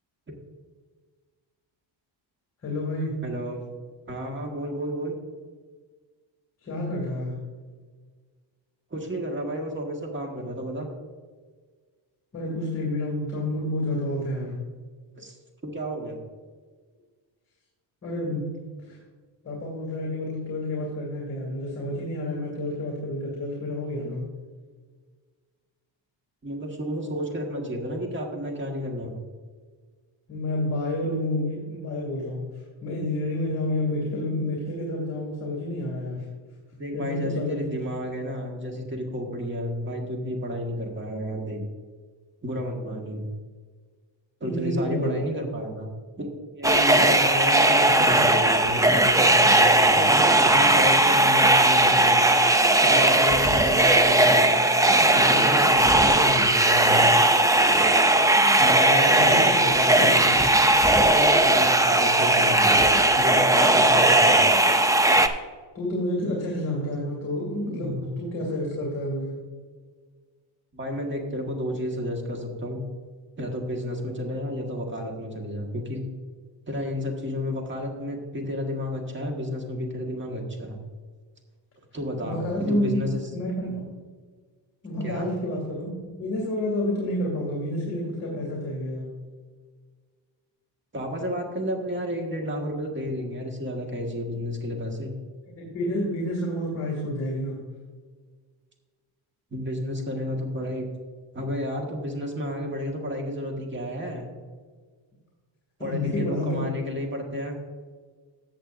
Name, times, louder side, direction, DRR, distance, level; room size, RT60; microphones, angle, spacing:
voice 1, 2.6-3.2 6.6-7.3 12.3-14.6 18.0-18.4 18.9-19.0 19.4-24.3 30.3-32.5 32.8-36.2 36.9-37.6 44.4-45.3 59.1-60.3 65.7-69.3 82.2-83.8 84.8-85.9 86.2-89.1 95.6-97.6 105.8-106.6, left 1 dB, 35° left, -4 dB, 2.5 m, -29 dB
voice 2, 3.2-3.6 4.1-5.2 8.9-10.9 15.2-15.4 15.6-16.2 26.4-29.2 36.8-41.6 42.4-43.3 44.4-45.9 46.2-46.3 46.5-50.0 50.4-52.3 52.8-54.7 55.1-57.1 58.6-60.5 61.5-62.7 63.2-64.4 67.8-68.1 70.7-72.9 73.4-76.0 76.7-80.8 81.9-83.2 85.0-85.3 90.9-95.2 99.5-100.9 101.3-104.3 105.8-107.6, equal, 25° right, 1 dB, 1.7 m, -31 dB
sound 1, 46.6-65.3, right 1 dB, 10° right, 0.3 m, -18 dB
14.0 x 7.8 x 2.6 m, 1.5 s
cardioid pair, 145°, 47 cm